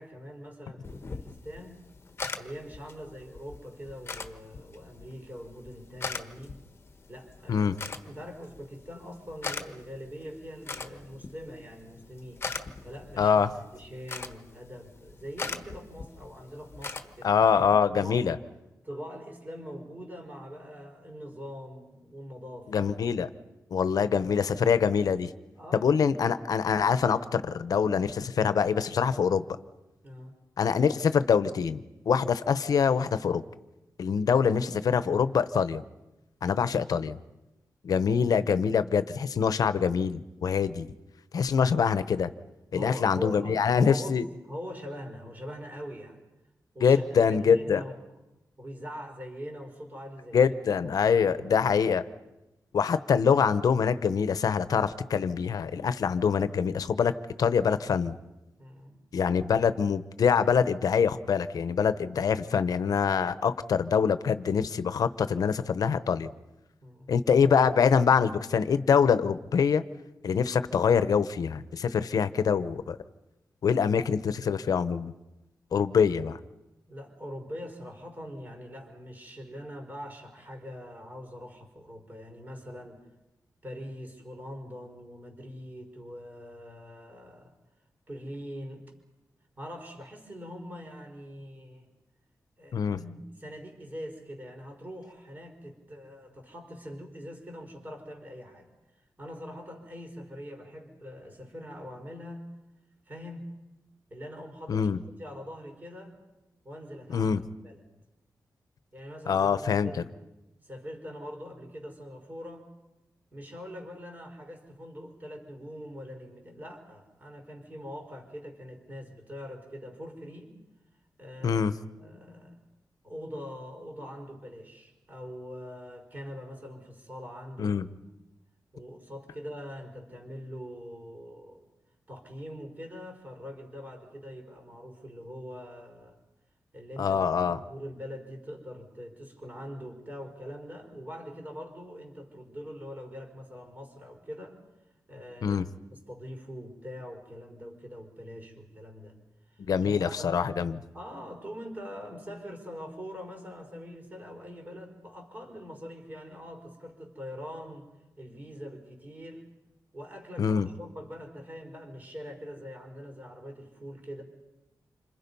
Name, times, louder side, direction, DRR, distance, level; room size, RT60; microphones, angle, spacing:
voice 1, 0.0-1.9 2.4-6.6 7.1-12.4 12.8-17.3 17.9-18.2 18.8-22.9 25.6-26.2 30.0-30.3 42.7-46.2 46.7-48.1 48.6-51.1 51.3-51.9 52.8-53.0 58.6-59.0 66.8-67.2 76.9-83.0 83.6-87.5 88.1-88.9 89.5-91.9 92.6-102.5 103.0-103.5 104.1-106.2 106.6-107.3 107.6-107.9 108.9-110.1 110.6-112.7 113.3-120.5 121.2-121.6 121.9-122.6 123.0-128.1 128.7-131.6 132.1-136.2 136.7-144.6 145.1-149.2 149.5-150.3 150.9-157.9 158.2-159.4 159.9-164.2, equal, 25° right, 2 dB, 5.0 m, -43 dB
sound 1, 0.8-17.8, left 4 dB, 40° left, 1.3 m, -42 dB
voice 2, 13.2-13.5 17.2-18.4 22.7-23.3 23.7-25.3 25.7-29.4 30.6-33.4 34.0-35.8 36.4-37.2 37.8-40.9 41.3-42.3 42.7-44.2 46.8-47.8 50.3-52.0 52.7-57.1 57.4-58.1 59.1-66.3 67.1-69.8 70.2-73.0 73.6-75.1 75.7-76.4 92.7-93.0 104.7-105.0 107.1-107.4 109.3-110.0 121.4-121.7 127.6-127.9 137.0-137.6 145.4-145.6 149.7-150.8 160.4-160.7, left 6 dB, 75° left, 13 dB, 0.9 m, -24 dB
28.5 x 26.0 x 5.5 m, 0.99 s
wide cardioid pair, 135°, 6 cm